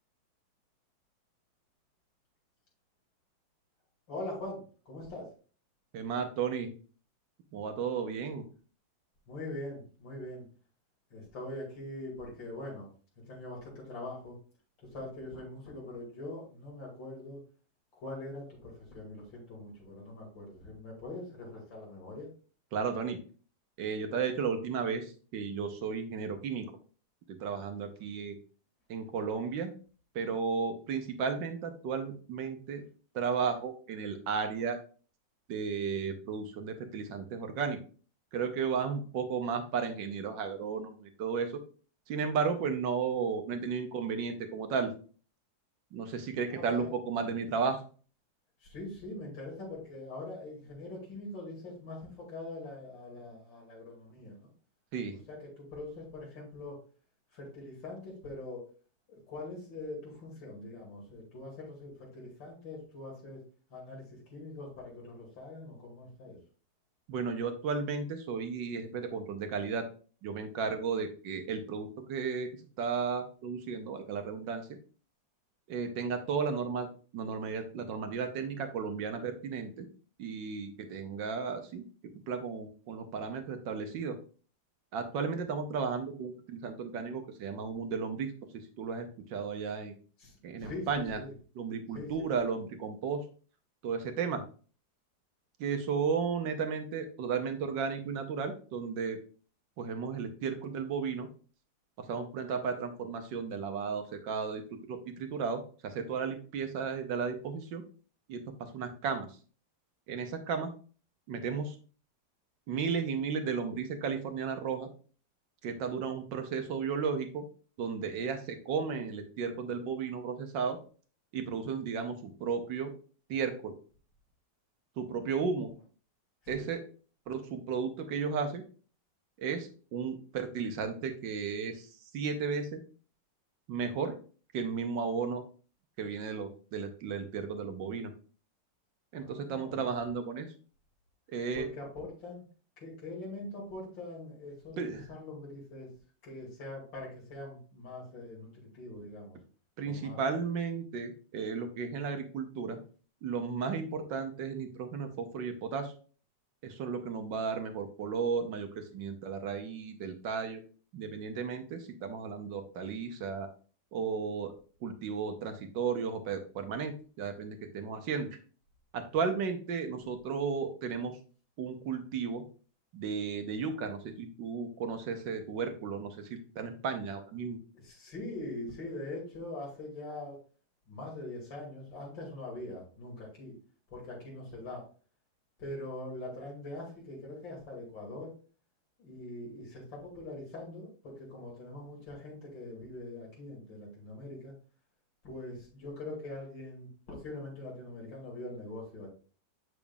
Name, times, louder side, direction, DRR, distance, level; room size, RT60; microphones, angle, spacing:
voice 1, 4.1-5.3 9.3-10.4 11.1-12.9 13.3-14.4 14.9-17.4 18.0-22.3 46.5-46.9 48.6-54.5 55.3-56.8 57.3-58.6 59.1-63.4 63.7-64.0 64.3-66.4 90.2-90.3 90.6-91.3 91.9-92.5 126.4-126.7 139.2-139.9 141.5-142.4 142.8-145.9 146.2-149.4 149.8-150.2 177.7-180.4 180.9-183.5 183.9-184.8 185.6-188.3 189.0-194.5 195.2-199.1, left 2 dB, 75° left, -3 dB, 3.0 m, -43 dB
voice 2, 5.9-6.7 7.5-8.4 22.7-23.2 23.8-26.7 27.3-28.4 28.9-29.7 30.1-32.8 33.1-34.8 35.5-37.8 38.3-41.6 42.1-44.9 45.9-47.8 54.9-55.1 67.1-69.8 70.2-72.5 72.8-74.7 75.7-76.9 77.1-79.9 80.2-81.8 82.3-84.2 84.9-88.3 88.8-89.9 90.4-91.2 91.6-93.2 93.8-94.4 95.6-99.2 99.8-101.3 102.0-107.8 108.3-109.3 110.1-110.7 111.3-111.8 112.7-114.9 115.6-117.4 117.8-120.8 121.3-122.9 123.3-123.7 125.0-125.7 126.5-126.8 127.3-128.6 129.4-131.9 132.1-132.8 133.7-134.2 134.5-135.4 136.0-138.1 139.1-140.5 141.3-141.7 144.8-145.1 149.8-152.8 153.2-155.9 156.6-160.6 160.9-163.5 163.9-164.5 164.8-168.4 168.9-171.1 171.6-172.4 172.9-177.6, right 5 dB, 75° right, 6 dB, 1.5 m, -34 dB
7.0 x 6.1 x 2.3 m, 0.39 s
omnidirectional pair, 2.0 m